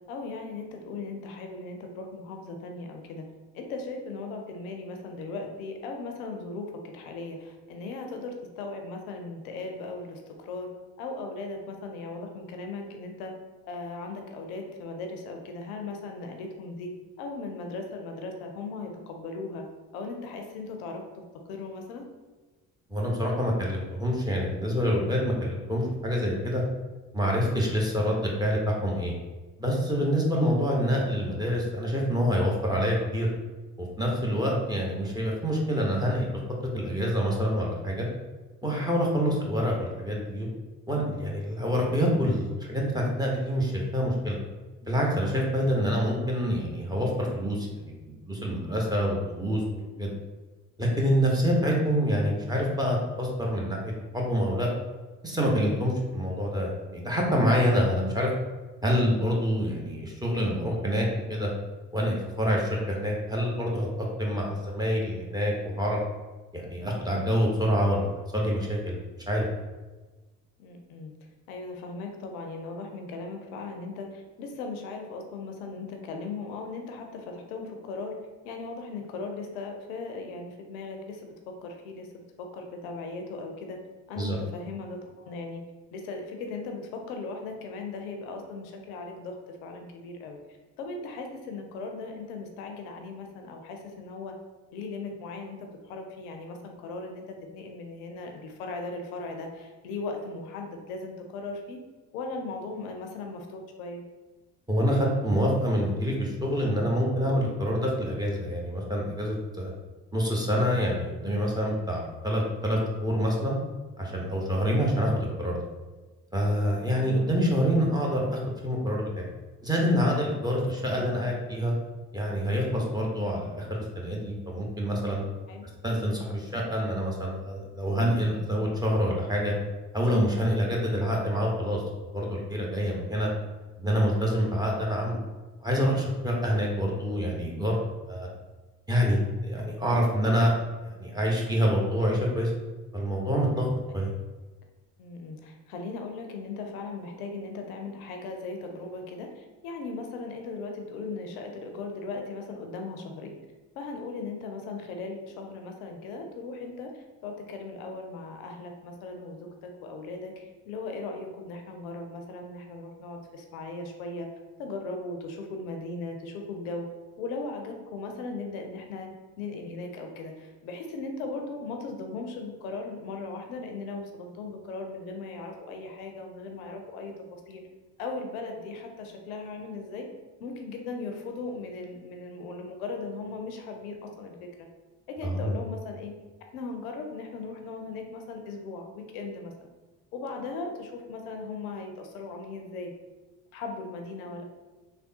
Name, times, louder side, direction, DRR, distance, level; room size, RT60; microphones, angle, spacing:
voice 1, 0.1-3.3 3.5-10.7 11.0-13.3 13.6-16.9 17.2-19.7 19.9-21.0 21.5-22.0 27.8-28.0 30.4-30.5 39.3-39.5 70.6-71.1 71.5-78.2 78.4-83.8 84.1-85.6 85.9-90.4 90.8-94.3 94.7-101.8 102.1-104.0 125.5-125.7 145.0-153.4 153.8-164.3 164.6-166.9 167.2-169.1 169.4-177.6 178.0-180.1 180.4-184.7 185.1-186.1 186.5-189.7 190.1-192.9 193.5-194.4, left 3 dB, 75° left, 3 dB, 0.5 m, -38 dB
voice 2, 22.9-26.6 27.1-29.1 29.6-33.3 33.8-36.3 36.6-38.1 38.6-40.5 40.9-44.4 44.8-49.6 50.0-50.1 50.8-54.7 55.2-58.3 58.8-61.5 61.9-66.0 66.5-69.0 69.3-69.5 84.2-84.4 104.7-109.7 110.1-113.5 114.0-115.6 116.3-119.3 119.6-121.7 122.1-125.2 125.8-129.5 129.9-131.8 132.1-133.3 133.8-135.2 135.6-137.8 138.1-138.3 138.9-140.5 140.8-142.5 142.9-144.1 185.2-185.5, equal, 10° right, -2 dB, 0.8 m, -26 dB
3.4 x 2.1 x 2.7 m, 1.2 s
hypercardioid pair, 45°, 44 cm